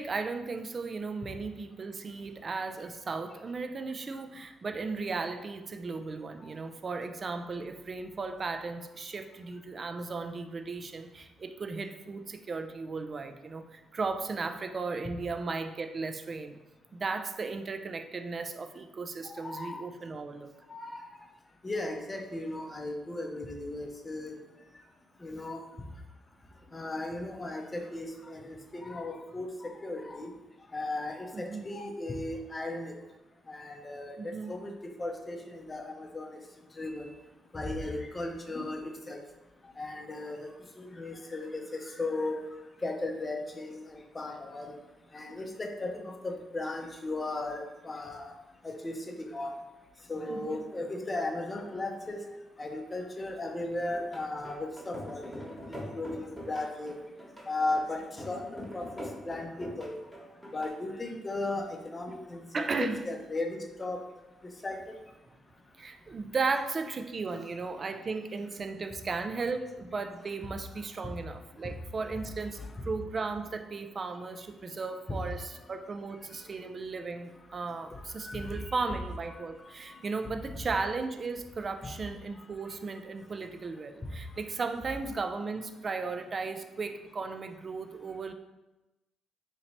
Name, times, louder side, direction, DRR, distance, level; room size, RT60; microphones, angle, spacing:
voice 1, 0.0-16.6 16.9-20.5 31.3-31.7 34.2-34.5 50.3-50.6 62.1-62.2 62.5-63.0 65.8-88.3, right 4 dB, 40° right, 7 dB, 0.3 m, -36 dB
voice 2, 19.2-19.8 20.7-21.1 21.6-24.3 25.2-25.6 26.7-30.3 30.7-32.9 33.5-34.7 35.0-36.4 36.8-37.1 37.5-39.2 39.8-40.5 40.8-42.4 42.8-44.7 45.1-48.3 48.6-49.5 50.1-52.2 52.6-57.0 57.5-58.9 59.2-60.0 60.5-64.0 64.6-64.8 71.0-71.1 72.1-72.2 72.6-72.7 75.1-75.2 77.9-78.8 80.2-80.3 82.4-82.5, left 2 dB, 25° left, 3 dB, 0.6 m, -36 dB
sound 1, 53.9-60.7, equal, 10° right, 1.1 m, -43 dB
2.9 x 2.8 x 4.3 m, 1.0 s
cardioid pair, 90°, 0 cm